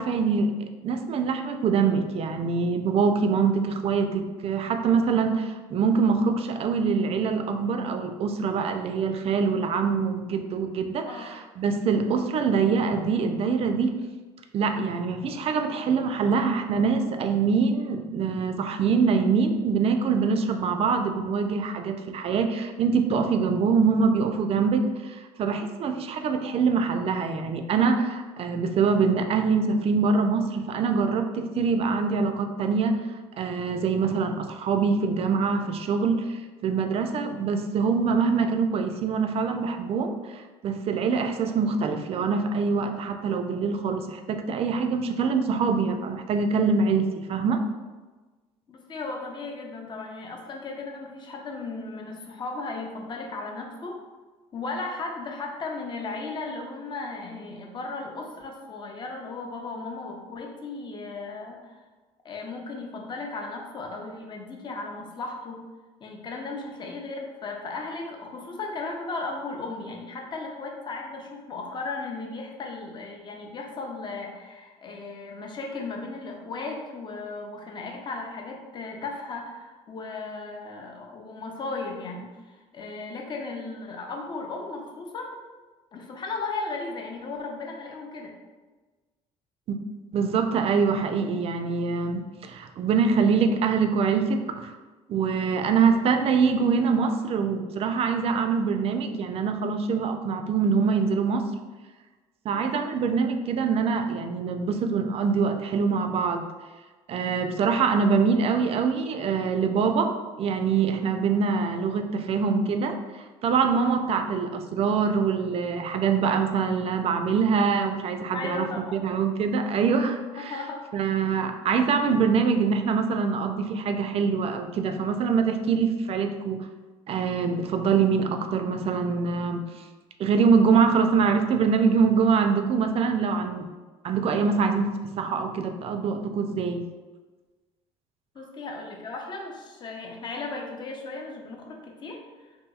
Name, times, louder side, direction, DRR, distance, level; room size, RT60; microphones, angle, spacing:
voice 1, 0.0-13.9 14.5-33.0 33.4-47.6 89.7-89.8 90.1-94.7 95.1-101.4 102.5-106.5 107.1-120.6 120.9-126.7 127.1-129.7 130.2-133.7 134.0-136.8, right 5 dB, 45° right, 7 dB, 0.3 m, -24 dB
voice 2, 48.7-54.1 54.5-61.8 62.2-65.6 66.0-85.4 85.9-88.3 102.5-102.7 113.8-114.0 118.3-118.8 120.4-120.8 133.3-133.4 138.3-142.5, left 3 dB, 35° left, 1 dB, 0.5 m, -36 dB
2.8 x 2.6 x 2.3 m, 1.3 s
supercardioid pair, 70°, 14 cm